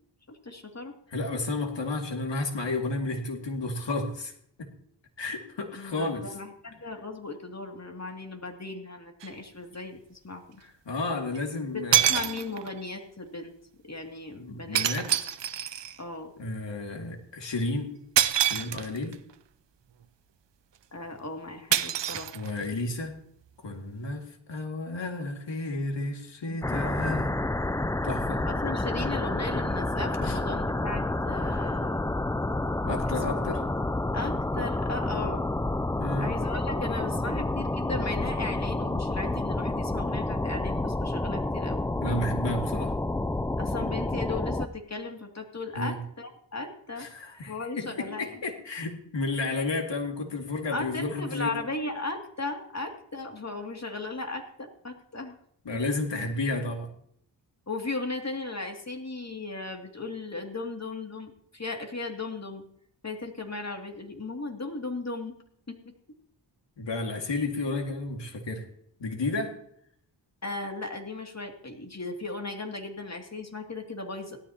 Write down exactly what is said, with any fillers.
شفت الشطارة. لا بس انا ما اقتنعتش ان انا هسمع اي اغنيه من اللي انت قلتهم دول خالص. لا ده خالص. محتاجة غصب وإقتدار، ما علينا بعدين هنتناقش في ازاي بتسمعهم. اه ده لازم. بتسمع مين مغنيات بنت يعني بنات؟ بنات. اه. آه شيرين، شيرين ايالي. اه آه، معايا حاجة الصراحة. واليسا. كنا في اواخر الشتاء. تحفه. اصلا شيرين الأغنية اللي منزلها في رمضان بتاعت آه، اكتر اكتر. أكتر اه اه اه. عايزة أقول لك أنا بسمعها كتير جدا مع إنها إعلان، ومش العادي إن الواحد يسمع أغنية بتاعت إعلان، بس بشغلها كتير أوي. انا بحبها بصراحه. أصلا بنتي يا دوب لسه بتتكلم فبتقعد تقول مم. أكتر أكتر، هو يشغلها. من الاعلانات، انا من كنت الفرجه على اه التلفزيون تركب حافظ لقيتها. العربية أكتر أكتر، فهو مشغل لها أكتر أكتر. ده لازم تحبيها طبعا. وفي أغنية تانية للعسيلي آه، بتقول دم دم دم، فيها فيها دم دم، فهي تركب معايا العربية تقولي ماما دم دم دم. ده العسيلي فيه اغنيه كمان مش فاكرها، دي جديده. آه لا قديمة شوية، ده في أغنية جامدة جدا للعسيلي اسمها كده كده بايظة.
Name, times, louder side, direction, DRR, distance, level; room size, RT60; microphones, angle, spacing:
voice 1, 0.3-0.9 5.7-10.6 11.7-13.5 13.8-14.9 16.0-16.3 20.9-22.4 26.5-27.0 28.5-32.3 33.1-33.2 34.1-35.5 36.2-41.9 43.6-47.1 47.5-48.4 50.7-55.3 55.7-55.8 57.7-62.6 63.0-65.3 65.7-65.9 70.4-74.4, left 3 dB, 35° left, 3 dB, 2.6 m, -36 dB
voice 2, 1.1-4.3 4.6-4.7 5.2-6.3 10.6-12.1 14.4-15.3 16.4-18.0 18.4-19.2 22.3-23.2 23.6-27.3 28.0-28.4 30.2-30.4 32.8-33.7 36.0-36.3 42.0-43.0 45.7-46.0 47.0-51.5 55.7-56.9 66.8-68.7 69.0-69.6, left 2 dB, 70° left, 3 dB, 2.3 m, -32 dB
sound 1, 9.2-9.3 11.4-11.5 11.9-12.8 14.8-16.0 18.2-19.2 21.7-22.8, right 10 dB, 70° right, 0.7 m, -26 dB
sound 2, 26.6-44.7, left 2 dB, 10° left, 0.4 m, -29 dB
17.5 x 13.0 x 2.9 m, 0.68 s
cardioid pair, 50°, 45 cm